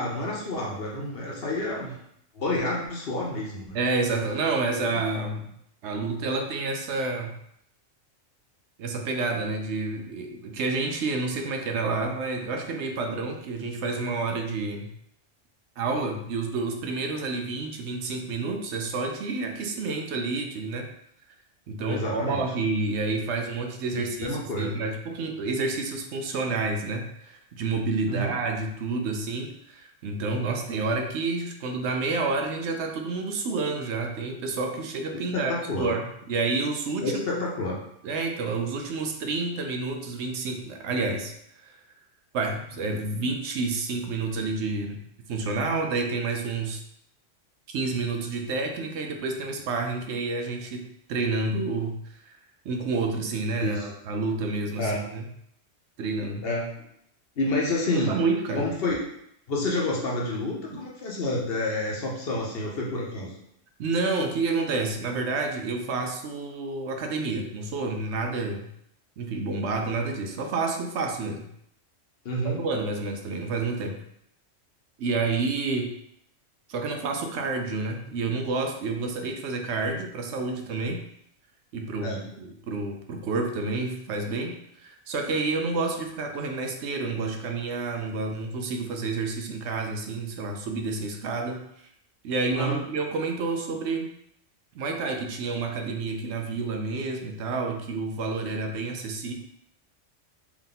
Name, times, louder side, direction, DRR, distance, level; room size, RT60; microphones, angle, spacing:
voice 1, 0.0-2.0 2.3-3.7 4.8-4.9 21.9-22.4 23.9-24.8 28.1-28.3 35.1-35.9 37.0-37.8 53.6-53.9 54.8-55.0 56.4-56.7 57.4-58.2 58.5-59.0 59.5-63.3 72.2-72.6 82.0-82.2 92.5-92.8, left 1 dB, 55° left, -3 dB, 0.9 m, -29 dB
voice 2, 3.7-5.5 5.8-7.4 8.8-14.9 15.8-20.9 21.7-37.4 38.0-41.3 41.6-41.8 42.3-45.0 45.3-46.8 47.7-52.4 52.6-55.2 56.0-56.5 57.9-58.7 60.7-60.8 63.8-68.7 69.2-71.5 72.4-74.0 75.0-75.9 76.7-81.0 81.7-91.6 92.2-94.1 94.7-99.3, right 3 dB, 70° right, 3 dB, 0.8 m, -29 dB
3.5 x 2.6 x 3.8 m, 0.73 s
omnidirectional pair, 1.3 m